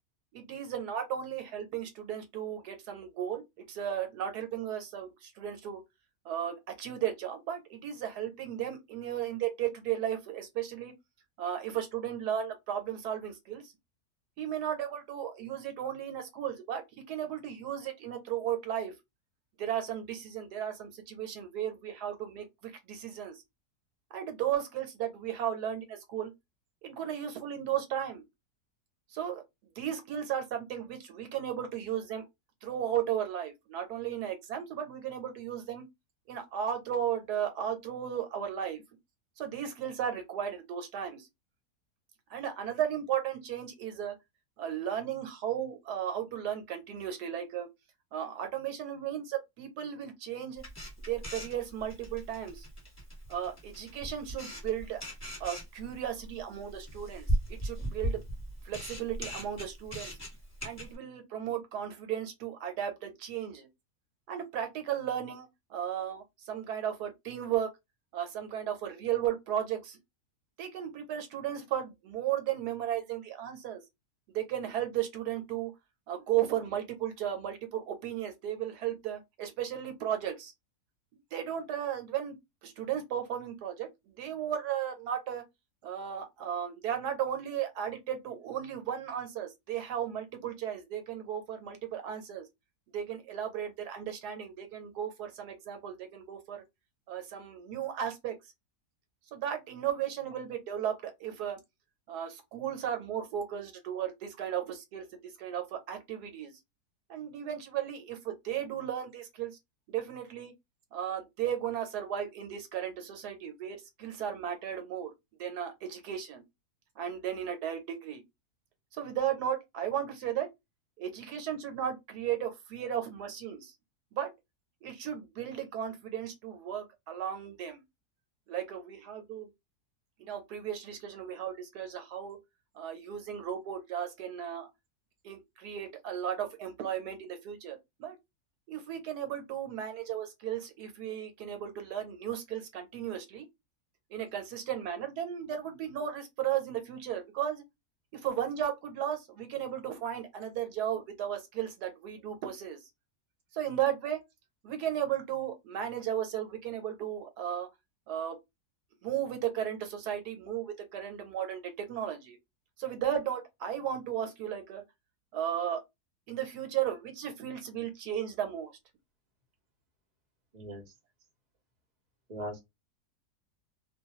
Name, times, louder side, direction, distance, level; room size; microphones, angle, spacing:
voice 1, 0.3-3.4 3.7-5.8 6.2-10.9 11.4-13.7 14.4-18.9 19.6-23.4 24.1-26.3 26.8-28.2 29.1-29.4 29.8-32.2 32.6-35.8 36.3-38.8 39.4-41.3 42.3-44.2 44.6-47.7 48.1-50.6 51.1-52.7 53.3-55.0 55.4-58.2 58.6-60.2 60.6-63.7 64.3-67.7 68.1-70.0 70.6-73.8 74.3-75.7 76.1-80.5 81.3-82.4 82.6-83.9 84.2-85.4 85.8-92.4 92.9-96.6 97.1-98.3 99.3-101.6 102.1-105.1 105.4-106.5 107.1-109.5 109.9-110.5 110.9-115.1 115.4-116.4 117.0-118.2 118.9-120.5 121.0-123.7 124.2-124.3 124.8-127.8 128.5-129.5 130.2-132.4 132.8-134.7 135.2-138.2 138.7-143.5 144.1-147.6 148.1-152.8 153.5-154.2 154.6-157.7 158.1-158.4 159.0-161.6 161.9-162.4 162.8-164.8 165.3-165.8 166.3-168.7, right 10 dB, 80° right, 1.2 m, -35 dB
Camera, 50.6-60.9, equal, 10° left, 1.2 m, -37 dB
voice 2, 172.3-172.6, right 1 dB, 35° right, 0.7 m, -39 dB
2.5 x 2.2 x 2.9 m
omnidirectional pair, 1.7 m